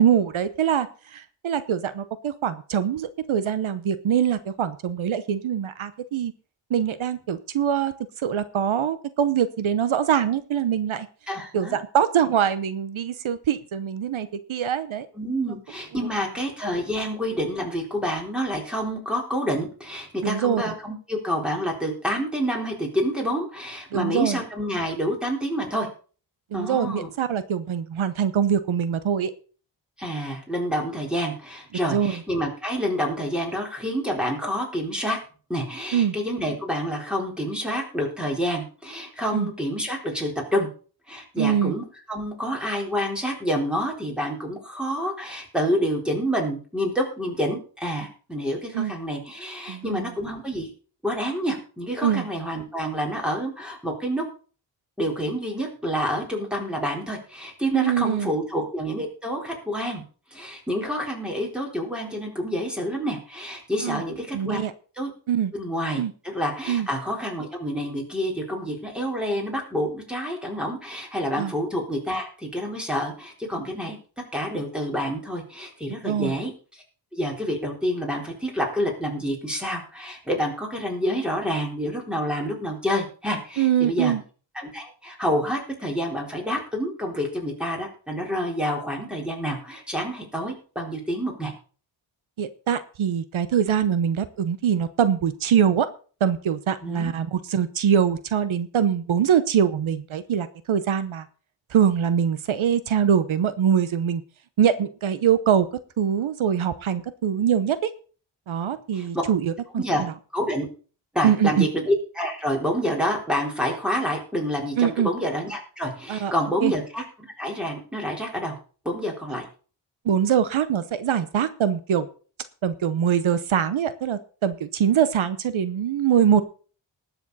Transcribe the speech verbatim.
ngủ đấy. Thế là thế là, kiểu dạng, nó có cái khoảng trống giữa cái thời gian làm việc nên là cái khoảng trống đấy lại khiến cho mình bảo, à, thế thì mình lại đang, kiểu, chưa thực sự là có cái công việc gì đấy nó rõ ràng ấy, thế là mình lại, À kiểu dạng, há. tót ra ngoài mình đi siêu thị rồi mình thế này thế kia ấy, đấy, nó Ừm, cũng nhưng mà cái thời gian quy định làm việc của bạn nó lại không có cố định. Người ta Đúng không rồi. bao không yêu cầu bạn là từ tám tới năm hay từ chín tới bốn, mà Đúng miễn rồi. sao trong ngày đủ tám tiếng mà thôi. Ồ! Đúng rồi, miễn sao là, kiểu, mình hoàn thành công việc của mình mà thôi ấy. À, linh động thời gian. Đúng Rồi, rồi. nhưng mà cái linh động thời gian đó khiến cho bạn khó kiểm soát. Nè, Ừm. cái vấn đề của bạn là không kiểm soát được thời gian, Ừm. không kiểm soát được sự tập trung, và cũng Ừm. không có ai quan sát dòm ngó thì bạn cũng khó tự điều chỉnh mình nghiêm túc, nghiêm chỉnh. À, mình hiểu cái khó Ừm. khăn này, Đúng nhưng mà rồi. nó cũng hông có gì quá đáng nha. Những cái khó Ừm. khăn này hoàn toàn là nó ở một cái nút điều khiển duy nhất là ở trung tâm là bạn thôi, chứ nó nó không Ừm. phụ thuộc vào những yếu tố khách quan. Những khó khăn này yếu tố chủ quan cho nên cũng dễ xử lắm nè, chỉ sợ Ừm, những cái khách mình quan, nghe ạ. yếu tố Ừm. bên ngoài, Ừm. tức là, Ừm. à, khó khăn mà cho người này người kia, rồi công việc nó éo le, nó bắt buộc, nó trái cẳng ngỗng, hay là bạn Ờ. phụ thuộc người ta thì cái đó mới sợ, chứ còn cái này tất cả đều từ bạn thôi thì rất là Rồi. dễ. Bây giờ cái việc đầu tiên là bạn phải thiết lập cái lịch làm việc làm sao để bạn có cái ranh giới rõ ràng giữa lúc nào làm, lúc nào chơi ha. Thì Ừm, bây giờ ừm. bạn thấy hầu hết cái thời gian bạn phải đáp ứng công việc cho người ta đó là nó rơi vào khoảng thời gian nào, sáng hay tối, bao nhiêu tiếng một ngày? Hiện tại thì cái thời gian mà mình đáp ứng thì nó tầm buổi chiều á, tầm, kiểu dạng Ừm. là một giờ chiều cho đến tầm bốn giờ chiều của mình. Đấy thì là cái thời gian mà thường là mình sẽ trao đổi với mọi người, rồi mình nhận những cái yêu cầu các thứ, rồi họp hành các thứ nhiều nhất ấy. Đó, thì Một chủ yếu là bốn khoảng giờ giờ đó. cố định, rồi Ừm, ừm, làm ừm. việc được với người ta, rồi bốn giờ đó bạn phải khóa lại, đừng làm gì Ừm, trong cái ừm. bốn giờ đó nha. Rồi, Ờ, còn ô bốn kê. giờ khác nó rải ràng nó rải rác ở đâu? bốn giờ còn lại. bốn giờ khác nó sẽ rải rác tầm, kiểu, tầm, kiểu, mười giờ sáng ấy ạ, tức là tầm, kiểu, chín giờ sáng cho đến mười một.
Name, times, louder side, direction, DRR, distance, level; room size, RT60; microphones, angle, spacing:
voice 1, 0.0-6.3 6.7-7.9 8.2-11.1 11.5-15.1 15.4-15.5 20.2-20.6 23.9-24.4 26.5-29.3 31.9-32.2 35.9-36.1 39.3-39.5 41.4-41.7 48.7-48.9 49.7-50.1 52.0-52.3 57.7-58.3 63.8-64.0 64.3-64.7 65.3-65.5 66.0-66.1 66.7-66.9 71.4-71.5 76.0-76.4 83.6-84.2 92.4-95.9 96.2-101.3 101.7-104.2 104.6-105.7 106.0-107.9 108.5-110.1 111.2-111.7 114.8-115.1 116.1-116.3 116.6-116.7 120.0-122.1 122.6-126.4, right 8 dB, 90° right, 13 dB, 0.9 m, -23 dB
voice 2, 11.3-11.8 15.1-25.9 26.5-27.1 30.0-35.2 35.5-40.7 41.1-50.7 51.0-54.2 55.0-60.0 60.3-64.6 65.0-65.1 65.5-74.0 74.3-76.8 77.1-84.1 84.6-91.5 96.8-97.1 108.9-109.1 109.8-110.0 110.3-110.7 111.1-117.0 117.4-118.5 118.8-119.4, equal, ahead, 0 dB, 4.1 m, -28 dB
19.5 x 7.2 x 4.1 m, 0.40 s
wide cardioid pair, 100°, 46 cm